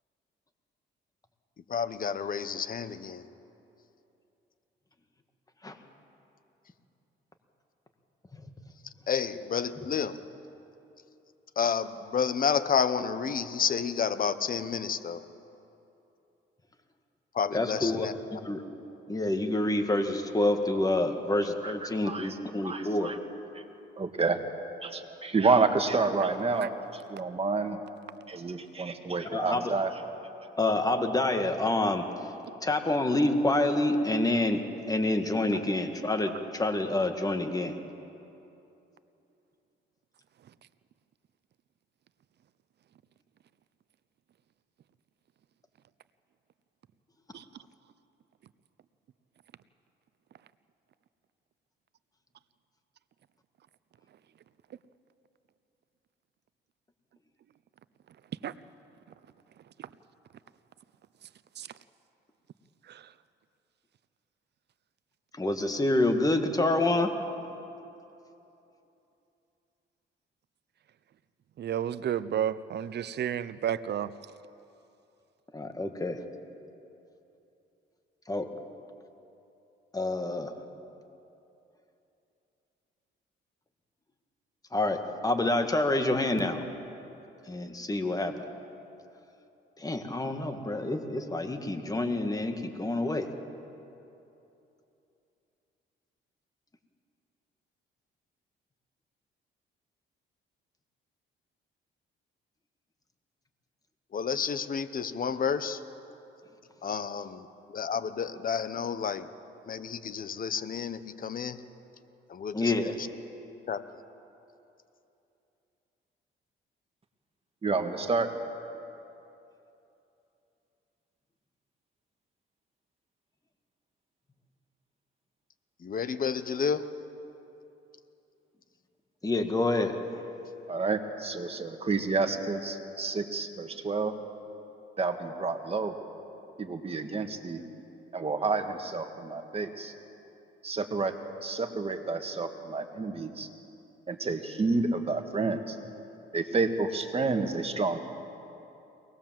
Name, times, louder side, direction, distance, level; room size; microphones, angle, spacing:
voice 1, 1.7-3.3 9.1-10.2 11.6-15.2 17.3-18.1 104.1-105.8 106.8-109.3 109.7-111.6 112.3-113.1 113.7-113.9 125.8-126.9, left 6 dB, 45° left, 1.1 m, -30 dB
voice 2, 17.5-18.1 18.4-18.6 19.1-23.1 29.3-29.7 30.6-32.0 32.6-34.6 34.9-37.7 65.3-67.1 75.5-76.2 78.3-78.5 79.9-80.5 84.7-86.6 87.5-88.3 89.8-93.3 112.5-112.9 129.2-130.0, left 2 dB, 20° left, 2.0 m, -27 dB
voice 3, 22.0-22.4 22.6-23.2 23.5-23.6 24.0-24.4 24.8-27.8 28.3-30.0 117.6-118.3 130.7-134.2 135.0-136.0 136.6-137.6 138.1-139.9 140.6-143.5 144.1-145.8 146.3-148.0, right 4 dB, 30° right, 1.9 m, -29 dB
voice 4, 71.6-74.1, right 9 dB, 60° right, 0.8 m, -31 dB
23.5 x 19.5 x 7.6 m
cardioid pair, 90°, 20 cm